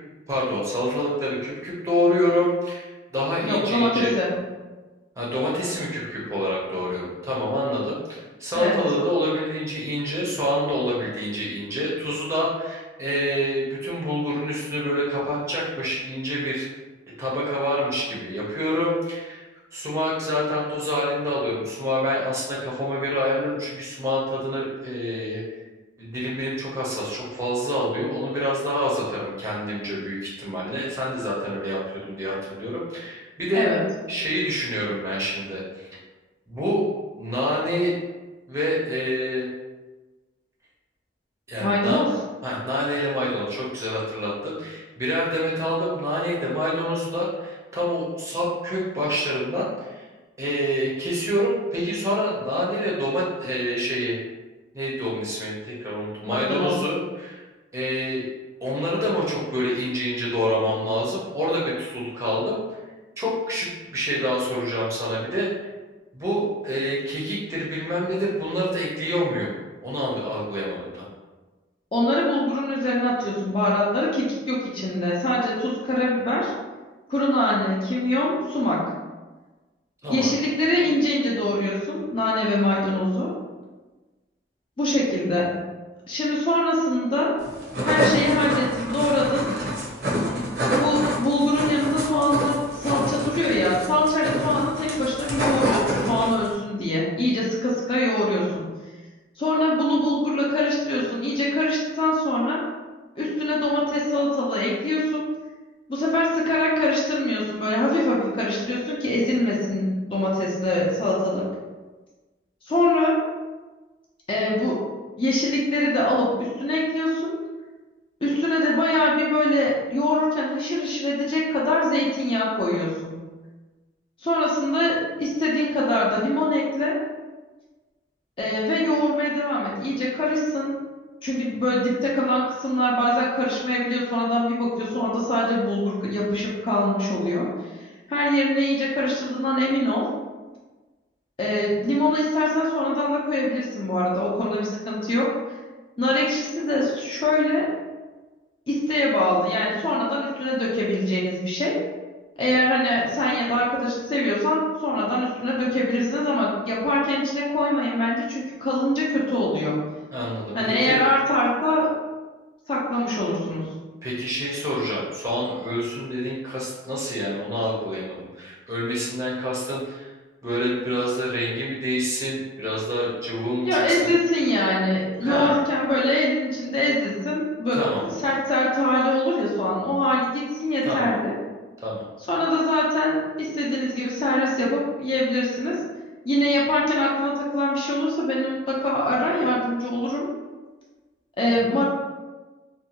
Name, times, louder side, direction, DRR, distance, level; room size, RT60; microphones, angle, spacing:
voice 1, 0.3-4.1 5.2-16.7 17.2-19.4 19.7-25.4 26.0-33.7 34.1-35.9 36.5-36.9 37.2-37.9 38.5-39.5 41.5-42.0 42.4-50.0 50.4-54.2 54.7-57.4 57.7-58.3 58.6-62.6 63.2-65.5 66.1-69.5 69.8-71.1 80.0-80.3 160.1-161.0 164.0-170.1 170.4-174.1 175.2-175.6 177.8-178.0 180.8-181.1 181.8-182.0, equal, 15° right, -6 dB, 0.5 m, -27 dB
voice 2, 3.4-4.3 8.5-8.8 33.5-33.8 41.6-42.1 56.3-56.7 71.9-76.5 77.1-78.8 80.1-83.3 84.8-85.5 86.1-87.3 87.8-89.5 90.8-98.7 99.4-102.6 103.2-105.3 105.9-111.5 112.7-113.2 114.3-114.8 115.2-117.4 118.2-123.2 124.2-127.0 128.4-130.8 131.2-137.5 138.1-140.1 141.4-145.3 146.0-147.7 148.7-151.8 152.4-159.8 160.5-161.9 162.7-163.7 173.6-181.3 182.3-185.8 186.2-190.3 191.4-191.8, left 1 dB, 30° left, -5 dB, 0.4 m, -23 dB
sound 1, 87.5-96.5, equal, 65° right, 0.7 m, -26 dB
2.5 x 2.2 x 2.8 m, 1.2 s
head